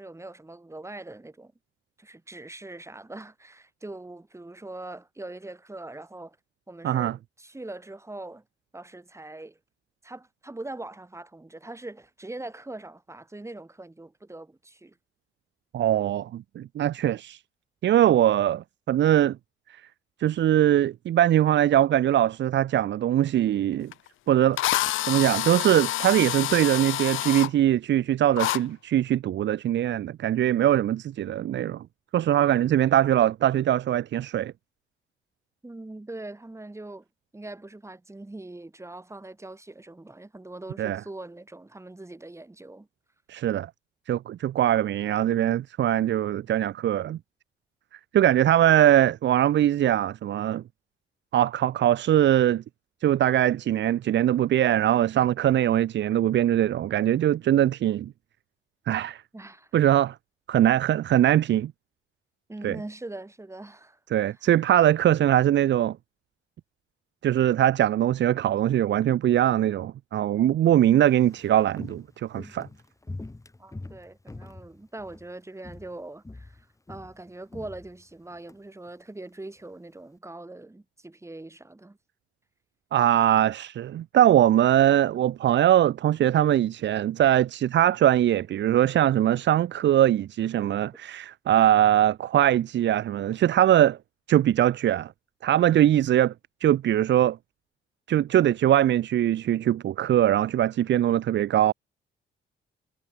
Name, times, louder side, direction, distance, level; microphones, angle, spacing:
voice 1, 0.0-1.5 2.0-6.4 6.7-8.4 8.7-9.6 10.0-15.0 35.6-37.1 37.3-42.9 59.3-59.7 62.5-64.0 73.6-82.0, right 2 dB, 15° right, 7.6 m, -42 dB
voice 2, 6.8-7.2 15.7-17.4 17.8-19.4 20.2-23.9 24.3-24.6 25.1-31.8 32.1-34.5 40.8-41.0 43.3-43.7 44.1-47.2 48.1-50.6 51.3-52.6 53.0-58.1 58.9-59.2 59.7-60.1 60.5-61.7 62.6-62.8 64.1-66.0 67.2-72.7 82.9-94.0 94.3-95.1 95.4-96.3 96.6-97.4 98.1-101.7, right 11 dB, 65° right, 1.0 m, -22 dB
Drill, 23.9-24.0 24.6-27.5 28.4-28.6, left 15 dB, 80° left, 0.9 m, -27 dB
Walk footsteps, 71.0-75.3 75.6-76.0 76.2-78.6 78.9-79.0, left 2 dB, 15° left, 5.1 m, -43 dB
cardioid pair, 90°, 20 cm